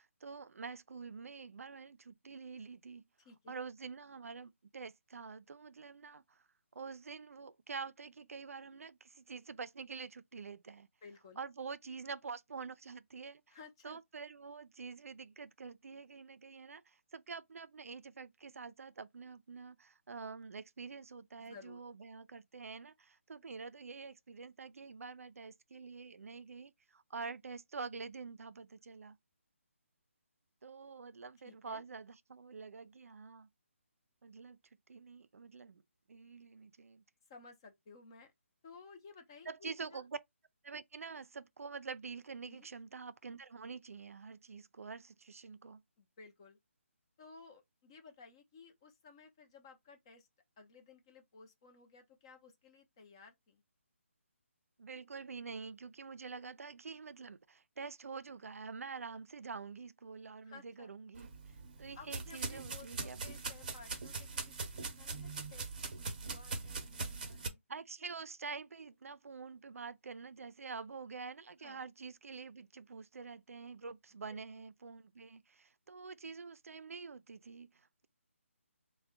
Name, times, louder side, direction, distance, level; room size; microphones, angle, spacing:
voice 1, 0.0-3.0 3.5-6.4 6.7-10.9 11.4-13.6 13.8-29.2 30.6-33.5 34.2-34.6 34.9-35.8 36.1-37.0 39.5-40.2 40.6-45.8 54.8-61.3 61.8-63.4 67.7-78.1, right 5 dB, 85° right, 0.4 m, -47 dB
voice 2, 3.2-3.6 11.0-11.4 13.5-14.0 21.4-21.8 31.4-31.8 37.3-38.3 38.6-40.0 42.5-42.7 46.0-46.6 47.2-50.3 50.6-53.6 60.4-60.9 61.9-67.6 71.6-71.9 74.3-74.7, left 4 dB, 20° left, 0.5 m, -57 dB
sound 1, 61.1-67.5, right 3 dB, 35° right, 0.7 m, -42 dB
3.5 x 2.1 x 3.5 m
hypercardioid pair, 170°, 8 cm